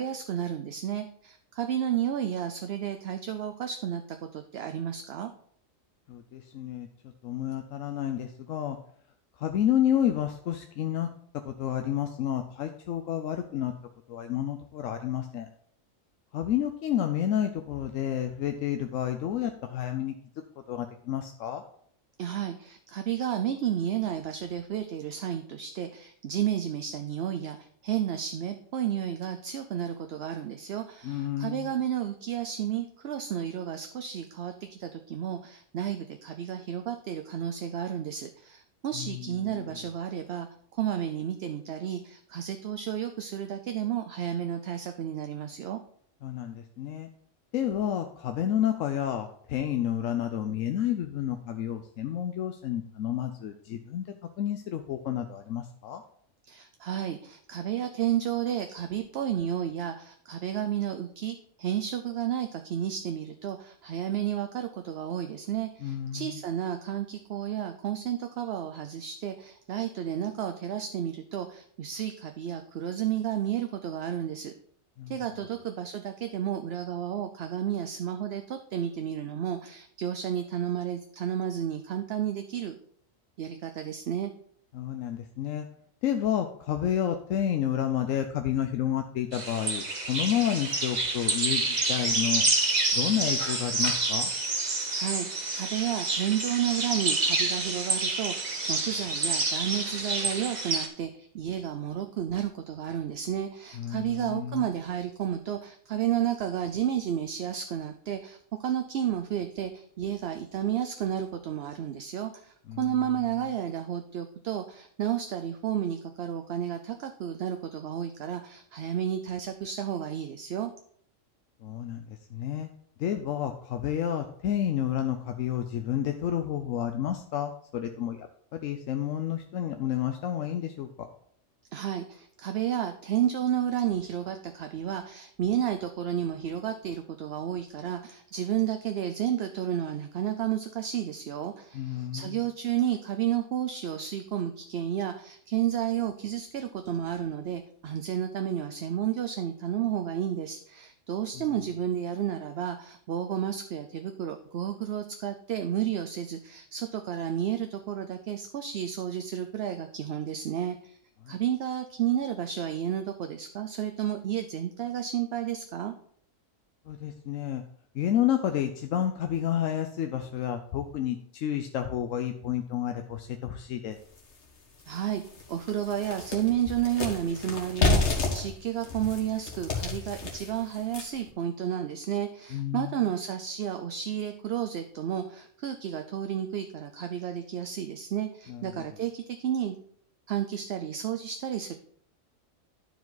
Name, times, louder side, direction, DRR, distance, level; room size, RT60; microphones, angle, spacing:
voice 1, 0.0-5.3 22.2-40.5 40.8-45.8 56.4-74.5 75.1-82.8 83.4-84.3 94.7-95.3 95.5-120.7 131.7-161.0 161.3-165.9 174.9-175.2 175.5-189.8 190.3-191.8, right 10 dB, 60° right, 7 dB, 0.7 m, -31 dB
voice 2, 6.1-6.9 7.2-8.8 9.4-11.1 11.5-13.7 14.1-15.5 16.3-20.1 20.7-21.6 31.0-31.7 38.9-39.7 46.2-47.1 47.5-54.0 54.4-56.0 65.8-66.4 75.0-75.2 84.7-85.6 86.0-92.4 92.9-94.3 103.8-104.7 112.7-112.9 121.6-122.7 123.0-128.3 128.5-131.1 141.7-142.4 151.4-151.5 161.2-161.4 166.9-167.6 167.9-174.0 182.5-183.0 188.5-188.6, left 10 dB, 75° left, 6 dB, 1.0 m, -30 dB
sound 1, 89.3-100.9, right 2 dB, 35° right, 1.1 m, -28 dB
sound 2, 174.2-174.3 174.8-174.9 175.2-181.3, left 3 dB, 55° left, 1.6 m, -30 dB
11.0 x 4.9 x 3.9 m, 0.62 s
omnidirectional pair, 1.4 m